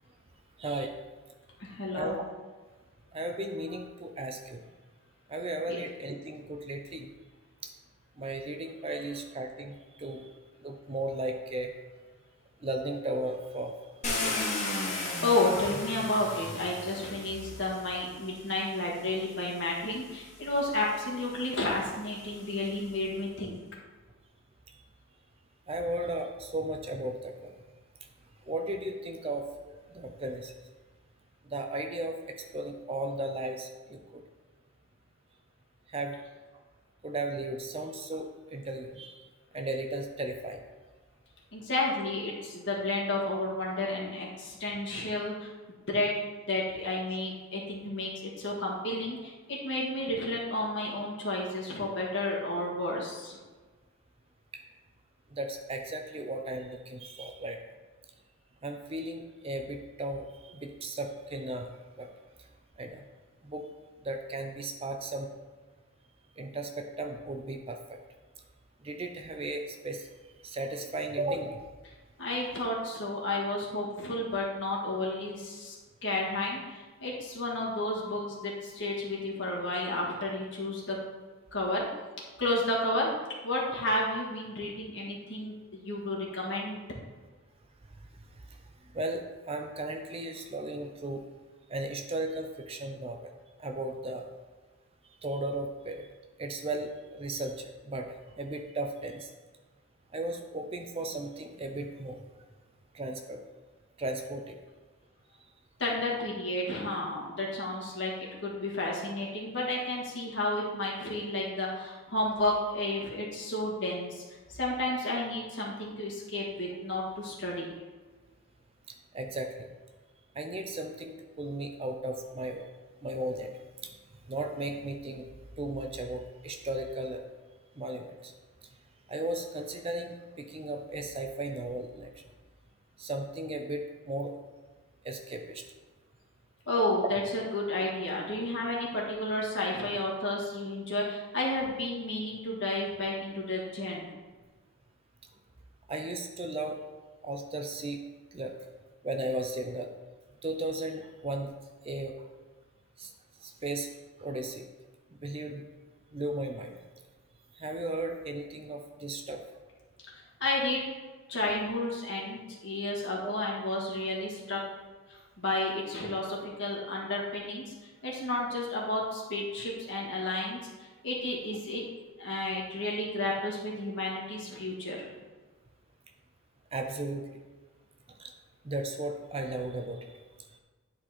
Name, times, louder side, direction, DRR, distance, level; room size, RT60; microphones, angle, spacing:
voice 1, 0.6-0.9 1.9-2.2 3.1-4.6 5.3-7.1 8.2-10.2 10.6-11.7 12.6-13.7 14.1-14.5 25.7-27.5 28.5-30.5 31.5-34.2 35.9-36.2 37.0-39.2 39.5-40.6 54.5-54.6 55.3-57.6 58.6-61.7 62.0-62.1 62.8-63.0 63.4-63.7 64.0-65.3 66.4-68.0 68.8-70.1 70.4-71.6 88.9-91.2 91.7-93.3 93.6-94.3 95.2-96.1 96.4-99.3 100.1-102.2 102.9-103.4 104.0-104.6 119.1-119.7 120.4-122.6 123.0-123.5 123.8-123.9 124.3-125.3 125.6-127.2 127.8-128.3 129.1-132.1 133.0-134.3 135.0-135.6 145.9-146.8 147.2-148.0 148.3-148.6 149.0-149.9 150.4-151.5 151.8-152.1 153.0-153.1 153.4-153.9 154.2-154.7 155.2-155.6 156.1-156.8 157.6-159.4 163.2-163.3 176.7-177.2 178.2-178.3 178.6-180.1, right 1 dB, 25° right, 5 dB, 0.5 m, -35 dB
voice 2, 1.6-2.2 5.7-5.8 14.9-23.6 41.5-45.5 45.9-46.1 46.5-53.4 72.2-75.8 76.0-81.0 81.5-81.9 82.4-83.1 83.4-86.8 105.8-114.2 114.5-117.7 136.7-144.1 160.1-160.8 161.3-164.6 165.1-167.7 168.0-171.8 172.2-175.1, left 2 dB, 55° left, -3 dB, 1.8 m, -32 dB
Car, 14.0-18.1 19.1-19.2 19.7-23.0, left 2 dB, 35° left, 1.4 m, -36 dB
10.0 x 4.3 x 4.3 m, 1.3 s
head